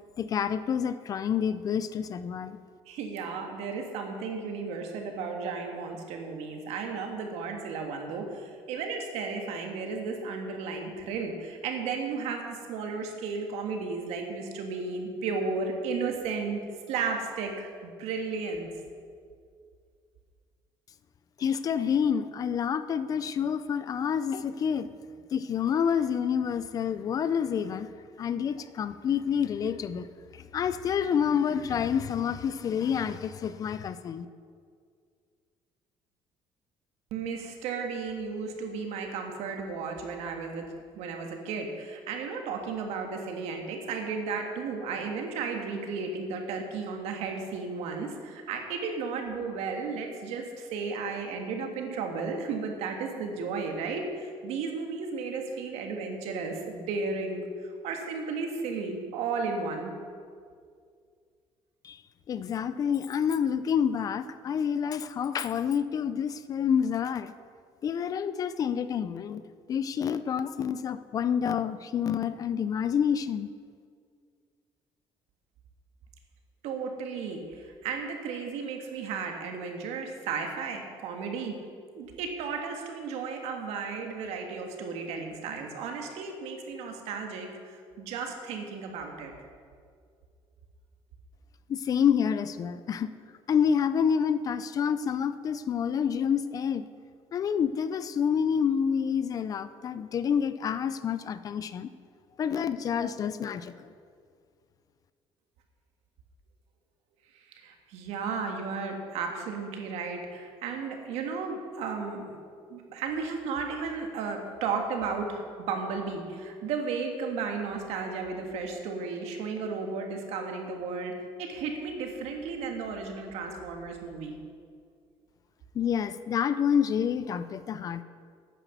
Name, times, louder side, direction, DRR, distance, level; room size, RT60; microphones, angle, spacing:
voice 1, 0.2-2.6 21.4-24.9 25.3-27.9 28.2-30.1 30.5-34.3 61.8-62.0 62.3-67.3 67.8-69.4 69.7-73.5 91.7-93.1 93.5-96.9 97.3-101.9 102.4-103.7 125.7-128.0, left 7 dB, 35° left, 13 dB, 0.4 m, -28 dB
voice 2, 2.9-16.6 16.9-18.7 37.1-40.7 41.0-59.9 76.6-81.6 81.9-89.3 107.3-112.4 112.7-124.3, right 4 dB, 80° right, 3 dB, 1.8 m, -34 dB
10.0 x 9.1 x 6.7 m, 2.1 s
cardioid pair, 165°, 11 cm